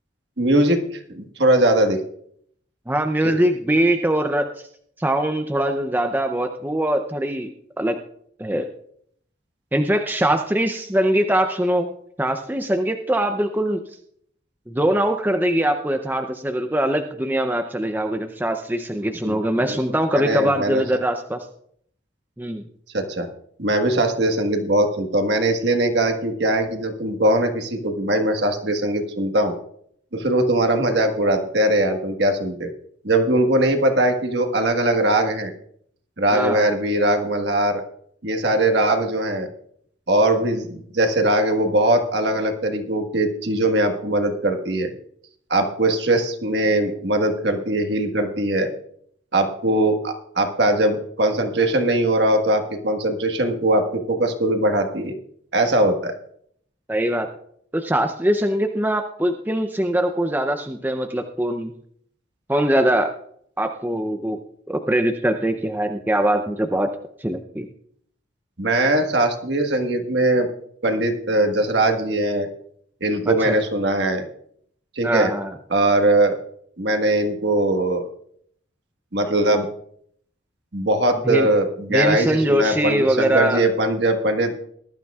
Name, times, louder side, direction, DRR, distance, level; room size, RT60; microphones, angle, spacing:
voice 1, 0.4-2.0 3.2-3.3 19.2-19.8 20.1-20.8 22.9-23.3 23.6-29.5 30.1-32.7 33.0-35.5 36.2-37.8 38.2-39.5 40.1-44.9 45.5-48.7 49.3-55.2 55.5-56.1 68.6-70.5 70.8-72.5 73.0-74.2 74.9-75.3 75.7-76.4 76.8-78.0 79.1-79.7 80.7-84.5, right 1 dB, 60° right, 4 dB, 1.5 m, -20 dB
voice 2, 2.9-4.7 5.0-7.5 7.8-8.0 8.4-8.7 9.7-11.9 12.2-13.8 14.7-21.5 22.4-22.6 36.3-36.7 56.9-57.3 57.7-61.7 62.5-63.1 63.6-64.4 64.7-66.9 67.2-67.7 73.3-73.5 75.0-75.6 81.2-81.5 81.9-83.6, right 1 dB, 10° right, 5 dB, 0.5 m, -22 dB
20.5 x 12.0 x 2.4 m, 0.66 s
head